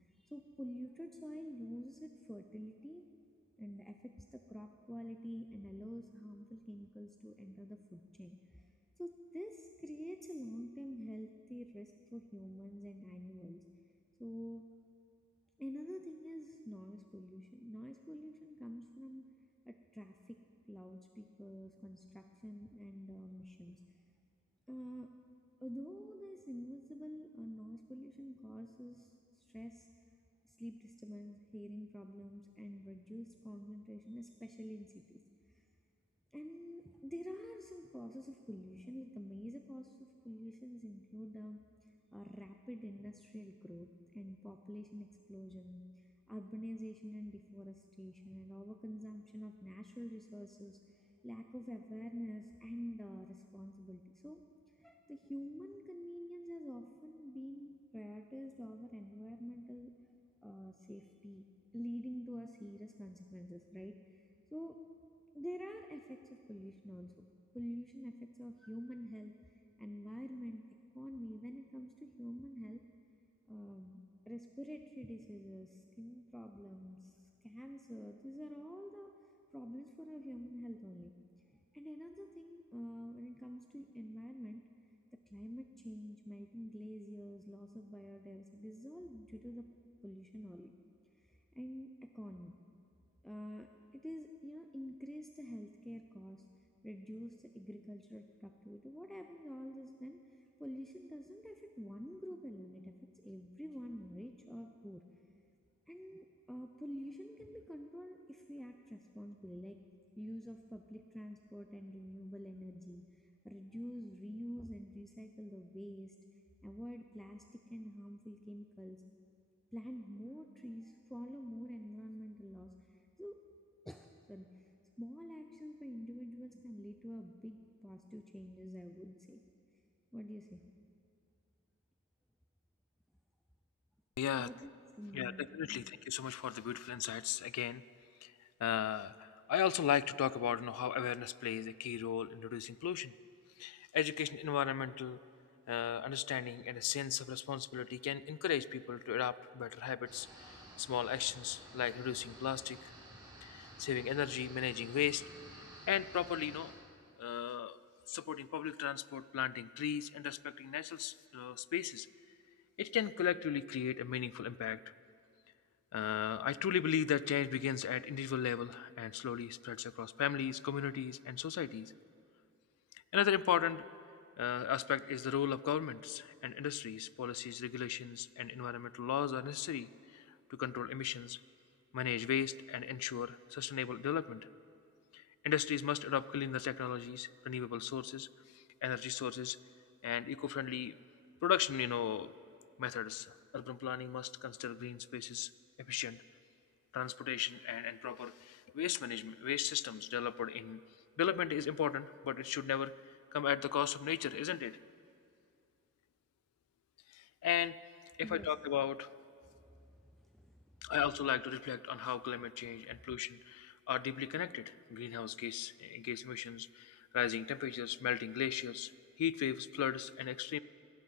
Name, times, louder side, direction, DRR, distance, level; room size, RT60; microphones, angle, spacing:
voice 1, 0.2-3.1 3.6-8.6 9.0-13.6 14.2-14.6 15.6-19.3 19.7-20.4 20.7-23.8 24.7-25.1 25.6-29.9 30.4-35.2 36.3-40.0 40.2-41.6 42.1-43.9 44.1-45.8 46.3-50.8 51.2-54.4 54.8-59.9 60.4-61.4 61.7-64.2 64.5-64.8 65.3-67.2 67.5-69.3 69.8-70.6 70.9-72.8 73.5-77.2 77.4-79.1 79.5-81.1 81.5-84.6 85.3-89.7 90.0-90.7 91.3-92.5 93.2-96.5 96.8-100.2 100.6-102.9 103.2-105.0 105.9-109.8 110.2-116.1 116.6-119.0 119.7-122.7 123.2-123.4 123.9-124.6 125.0-129.4 130.1-130.6 134.4-134.7 135.0-135.9 208.2-208.5 209.5-210.9 212.9-213.0, equal, ahead, 3 dB, 0.4 m, -48 dB
voice 2, 134.2-134.5 135.1-137.8 138.2-138.3 138.6-143.1 143.6-145.2 145.7-152.9 153.4-155.2 155.9-156.7 157.2-157.8 158.1-162.1 162.8-164.8 165.9-171.9 173.1-173.8 174.4-180.2 180.5-181.4 181.9-184.4 185.1-188.3 188.8-189.6 190.0-190.9 191.4-192.3 192.8-195.5 195.9-196.2 196.9-200.8 201.2-202.9 203.3-204.8 207.1-207.8 208.2-209.1 210.8-218.9 219.2-220.6, left 10 dB, 80° left, 18 dB, 0.3 m, -36 dB
sound 1, 150.1-156.7, right 1 dB, 20° right, 1.8 m, -53 dB
16.0 x 11.0 x 4.1 m, 2.4 s
head